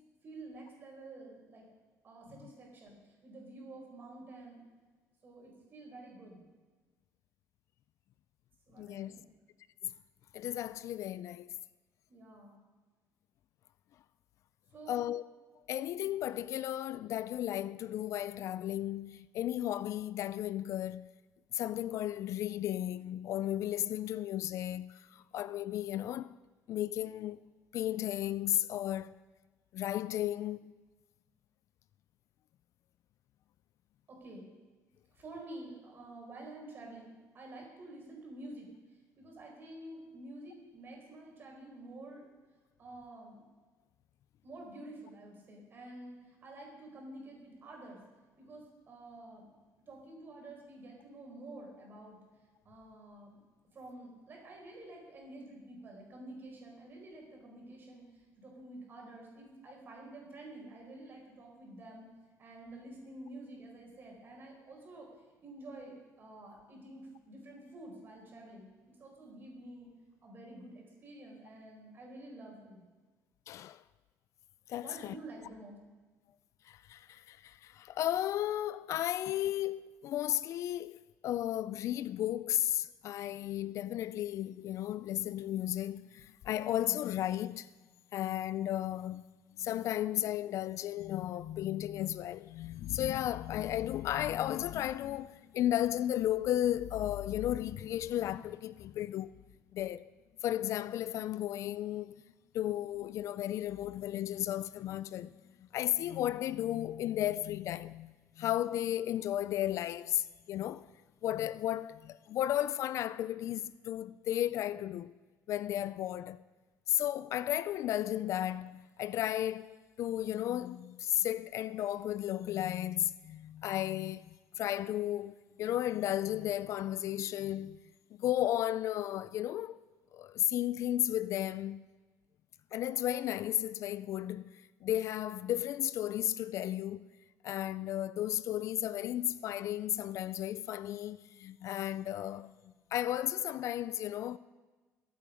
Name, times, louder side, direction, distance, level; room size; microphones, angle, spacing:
voice 1, 0.2-1.7 2.0-4.6 5.2-6.4 8.7-9.3 12.1-12.6 14.7-15.0 34.1-34.4 35.1-38.7 39.1-42.3 42.8-43.4 44.4-48.0 48.4-49.5 49.9-52.2 52.6-53.4 53.7-62.1 62.4-65.1 65.4-69.9 70.2-72.8 74.8-75.8, right 2 dB, 35° right, 4.5 m, -49 dB
voice 2, 8.8-9.1 9.8-9.9 10.3-11.5 14.9-15.2 15.7-21.1 21.5-26.4 26.7-27.4 27.7-29.2 29.7-30.7 73.5-73.8 74.7-75.1 76.7-87.7 88.1-89.2 89.6-99.4 99.7-100.1 100.4-102.1 102.5-105.3 105.7-110.9 111.2-115.1 115.5-116.4 116.9-127.8 128.1-129.8 130.1-131.9 132.7-137.1 137.4-142.5 142.9-144.4, left 12 dB, 55° left, 0.4 m, -34 dB
22.0 x 8.7 x 5.1 m
cardioid pair, 145°, 6 cm